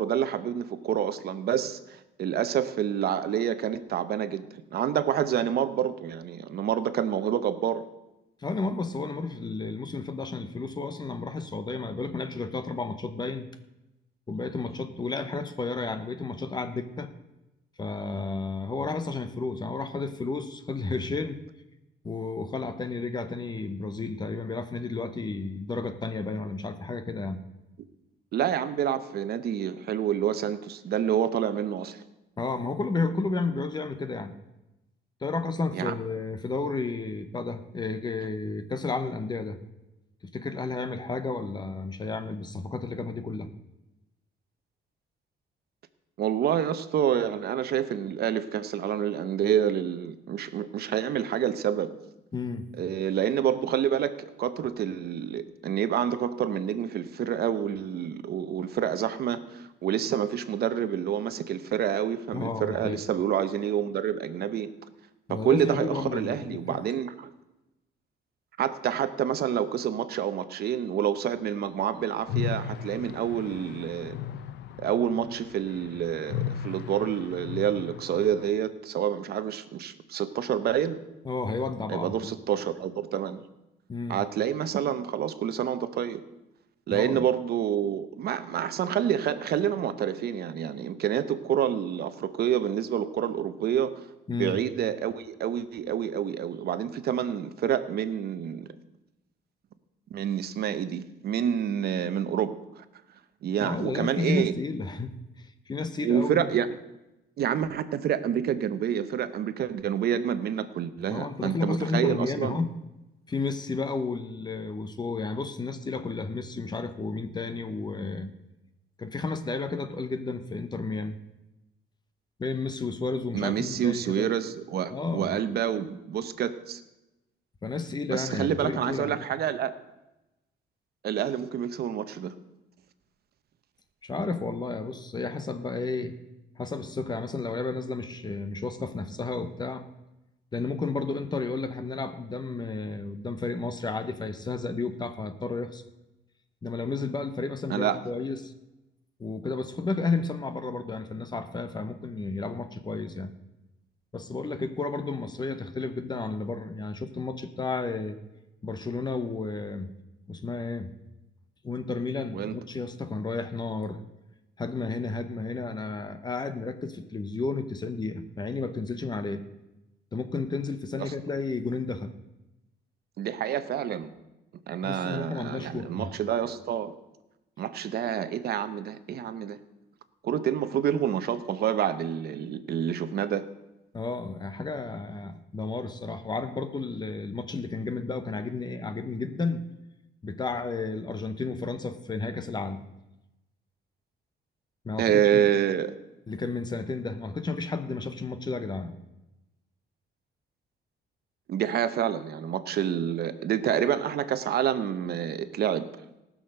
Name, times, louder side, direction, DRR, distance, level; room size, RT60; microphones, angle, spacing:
voice 1, 0.0-7.9 28.3-32.0 35.7-35.9 46.2-51.9 52.8-64.7 65.3-67.3 68.6-74.2 74.8-81.0 81.9-83.5 84.1-86.2 86.9-94.0 94.4-98.7 100.1-102.8 103.4-104.5 106.0-106.7 107.4-112.6 123.3-126.8 128.1-129.8 131.0-132.3 147.7-148.0 162.3-162.5 171.0-171.1 173.2-174.1 174.7-177.0 177.6-179.6 180.2-183.5 195.0-195.9 201.5-205.9, right 9 dB, 65° right, 12 dB, 0.8 m, -28 dB
voice 2, 8.4-13.5 14.3-17.1 17.8-21.4 22.0-27.4 32.4-34.3 35.2-39.6 40.2-43.5 52.3-52.7 62.3-63.0 65.3-66.8 81.2-82.3 83.9-84.2 86.9-87.2 94.3-94.6 103.6-106.4 111.1-112.7 113.3-118.3 119.0-121.2 122.4-124.3 124.9-125.3 127.6-129.2 134.0-136.2 136.6-139.9 140.5-145.8 146.6-148.5 149.2-153.3 154.1-158.2 158.6-159.9 160.3-160.9 161.6-164.0 164.6-169.4 170.1-172.1 174.8-176.1 183.9-189.6 190.2-192.8 194.8-195.5 196.3-198.9, left 3 dB, 25° left, 11 dB, 0.9 m, -32 dB
sound 1, 72.2-78.5, left 10 dB, 80° left, 0.6 m, -36 dB
18.5 x 6.4 x 6.5 m, 0.96 s
cardioid pair, 150°, 18 cm